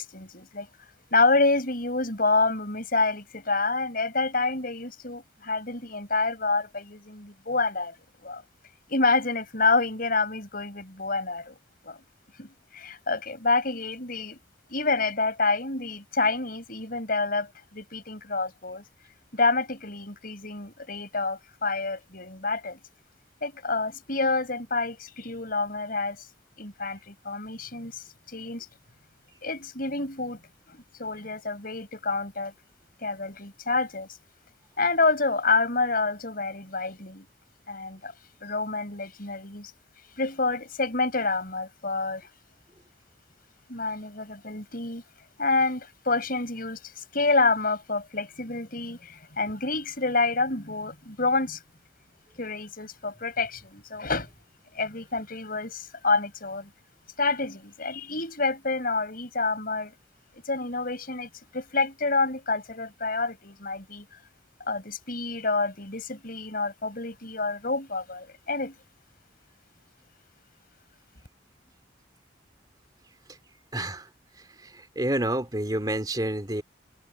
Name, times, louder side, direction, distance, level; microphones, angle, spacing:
voice 1, 0.0-8.0 8.2-8.4 8.9-11.5 11.8-12.0 12.4-14.4 14.7-18.8 19.3-22.8 23.4-26.3 26.6-28.7 29.4-30.4 30.7-32.5 33.0-34.2 34.8-37.3 37.7-38.1 38.4-39.7 40.2-42.3 43.7-45.0 45.4-51.6 52.4-54.3 54.7-56.7 57.2-59.9 60.3-64.2 64.6-68.8, left 3 dB, 50° left, 6.0 m, -28 dB
voice 2, 73.7-74.1 74.6-74.7 75.0-76.6, right 1 dB, 20° right, 2.9 m, -28 dB
head